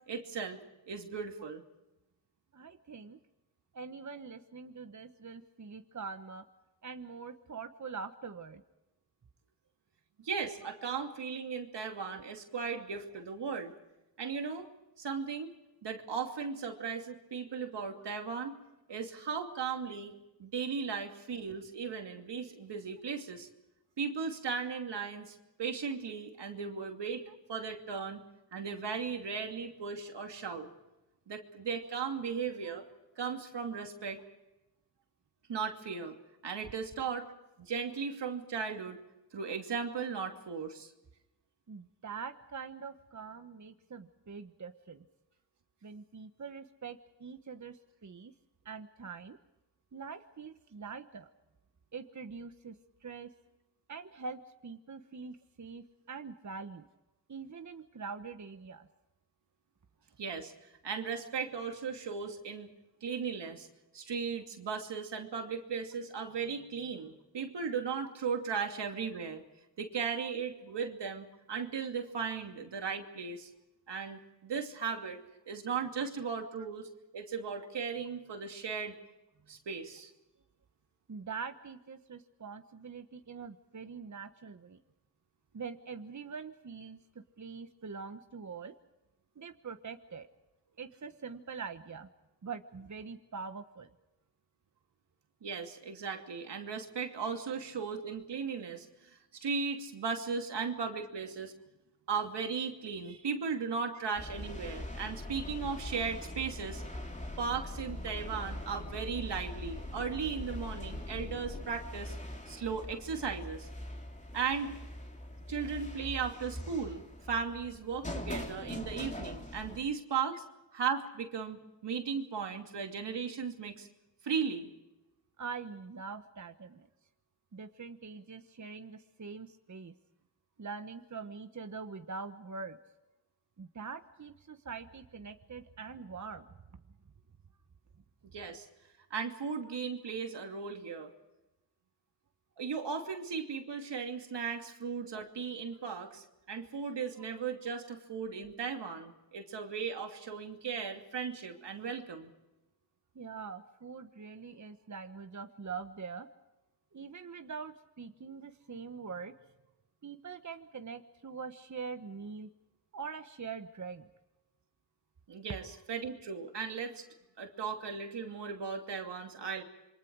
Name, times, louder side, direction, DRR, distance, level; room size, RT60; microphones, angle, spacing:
voice 1, 0.1-0.6 0.9-1.6 10.2-13.7 14.2-14.7 15.0-15.5 15.8-18.6 18.9-20.1 20.4-23.5 24.0-27.2 27.5-28.2 28.5-30.7 31.3-32.8 33.2-34.2 35.5-36.2 36.4-37.3 37.6-39.0 39.3-40.9 60.2-60.5 60.8-62.7 63.0-63.7 63.9-69.4 69.8-73.5 73.9-75.2 75.5-79.0 79.5-80.1 95.4-101.5 102.1-106.8 107.4-112.2 112.5-113.7 114.3-114.8 115.5-120.4 120.7-123.9 124.2-124.7 138.3-138.7 139.1-141.1 142.6-152.3 165.3-167.1 167.4-169.6, right 6 dB, 80° right, 4 dB, 2.7 m, -37 dB
voice 2, 2.5-3.2 3.7-6.4 6.8-8.6 16.4-16.5 32.6-32.7 41.7-45.0 45.8-48.3 48.6-49.4 49.9-51.3 51.9-52.8 53.0-53.3 53.9-56.9 57.3-58.9 81.1-84.8 85.5-88.7 89.4-90.3 90.8-92.1 92.4-93.9 125.4-126.9 127.5-129.9 130.6-132.8 133.6-136.5 153.1-156.3 156.9-159.3 160.0-162.5 162.9-164.1, right 5 dB, 45° right, 7 dB, 1.3 m, -44 dB
sound 1, 104.2-119.8, left 1 dB, 20° left, 3.4 m, -42 dB
27.5 x 24.0 x 4.8 m, 0.98 s
cardioid pair, 65°, 41 cm